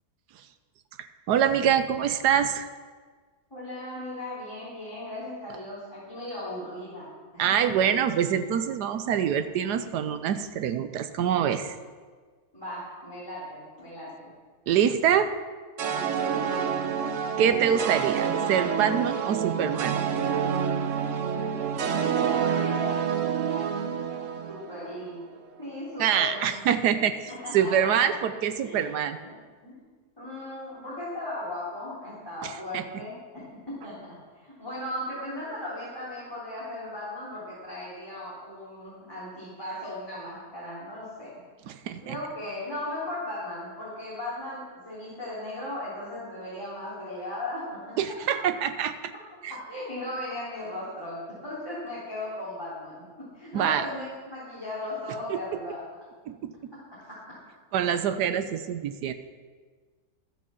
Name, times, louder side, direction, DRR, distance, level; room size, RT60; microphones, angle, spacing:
voice 1, 1.0-2.7 7.4-11.8 14.7-15.3 17.4-20.0 26.0-27.1 27.5-29.2 32.4-32.8 41.7-42.2 48.0-48.9 49.4-49.5 53.5-53.9 55.3-55.4 56.3-56.5 57.7-59.1, right 8 dB, 80° right, 10 dB, 1.3 m, -25 dB
voice 2, 3.5-7.9 12.5-14.3 15.8-16.8 21.2-23.1 24.5-25.2 25.6-26.7 27.3-28.2 28.6-28.9 29.2-29.3 29.6-41.3 42.0-48.2 49.5-55.8 56.9-57.4, left 1 dB, 15° left, -9 dB, 3.5 m, -37 dB
sound 1, 15.8-25.1, right 7 dB, 55° right, 1.1 m, -28 dB
12.5 x 7.9 x 7.0 m, 1.5 s
omnidirectional pair, 1.7 m